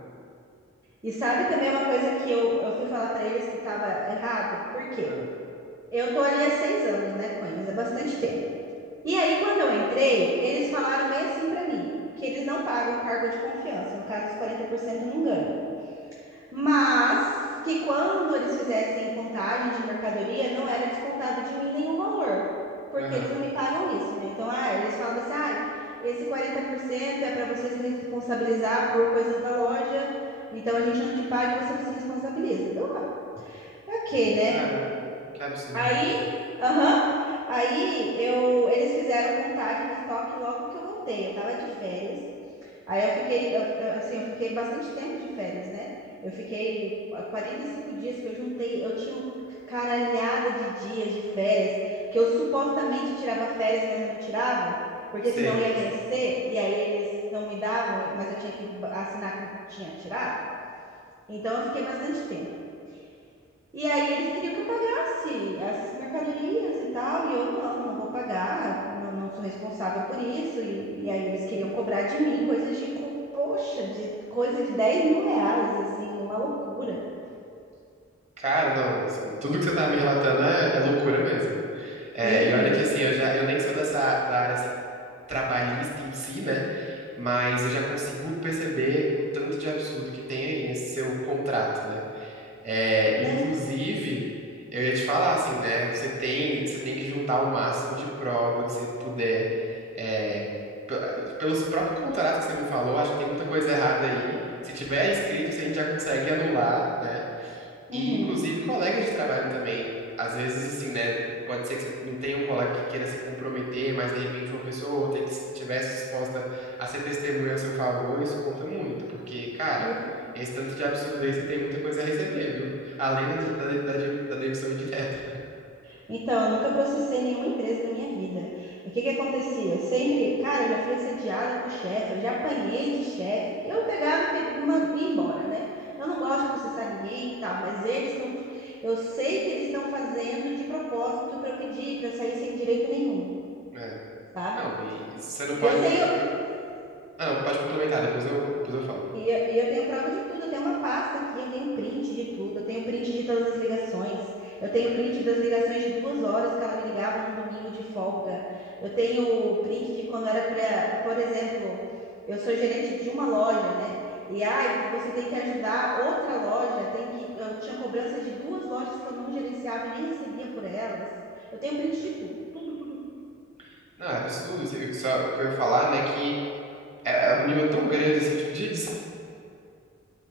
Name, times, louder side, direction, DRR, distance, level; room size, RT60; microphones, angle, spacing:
voice 1, 1.0-5.2 5.9-8.4 9.0-15.5 16.3-17.4 17.6-22.4 22.9-25.6 26.0-30.1 30.5-33.1 33.4-34.6 35.7-36.3 36.6-42.2 42.9-45.9 46.2-49.2 49.7-54.8 55.1-60.3 61.3-62.5 63.7-77.0 82.2-82.8 93.2-93.4 107.9-108.4 119.8-120.0 125.9-143.3 144.3-144.6 145.6-146.1 149.1-161.8 162.3-164.0 164.3-171.1 171.5-173.0, right 1 dB, 15° right, -6 dB, 0.7 m, -27 dB
voice 2, 23.0-23.3 34.5-34.9 35.4-35.9 55.4-55.6 78.4-84.8 85.3-94.2 94.7-100.4 100.9-104.4 104.6-107.6 107.9-111.2 111.5-119.9 120.3-125.4 143.7-144.0 144.5-146.3 147.2-149.0 172.0-172.1 174.0-176.3 177.0-178.9, right 1 dB, 35° right, -3 dB, 1.2 m, -27 dB
9.6 x 3.7 x 4.7 m, 2.4 s
head